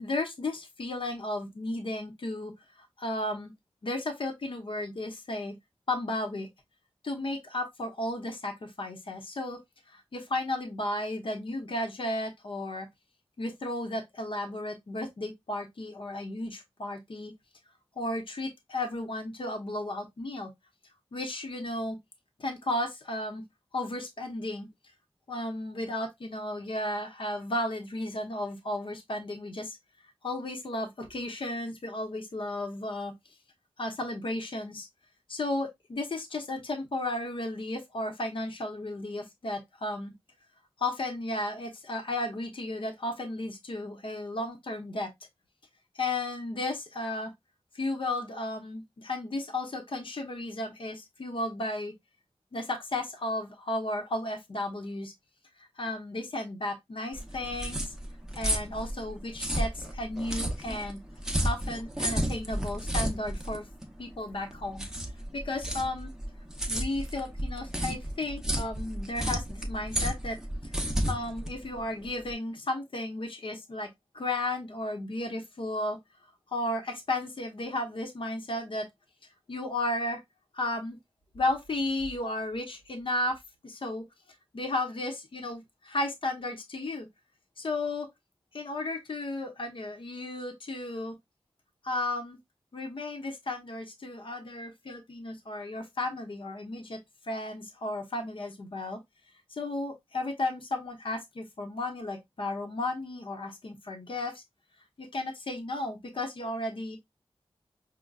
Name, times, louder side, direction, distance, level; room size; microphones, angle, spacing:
voice 1, 0.0-3.5 3.8-5.6 5.9-6.5 7.0-9.6 9.9-12.9 13.4-17.3 18.0-20.5 21.1-22.0 22.4-23.4 23.7-24.7 25.3-29.8 30.2-33.1 33.8-34.9 35.3-40.1 40.8-45.1 45.9-47.3 47.7-51.9 52.5-55.1 55.6-57.9 58.3-61.0 61.4-63.7 64.0-64.9 65.3-66.1 66.7-70.4 70.6-76.0 76.5-78.9 79.5-80.2 80.5-81.0 81.3-84.0 84.5-87.1 87.6-88.1 88.5-91.1 91.8-92.4 92.7-97.0 97.2-99.0 99.5-104.4 105.0-107.0, left 2 dB, 55° left, 0.9 m, -34 dB
sound 1, 57.1-72.3, equal, 5° right, 0.7 m, -32 dB
5.2 x 2.2 x 2.3 m
wide cardioid pair, 95°, 10 cm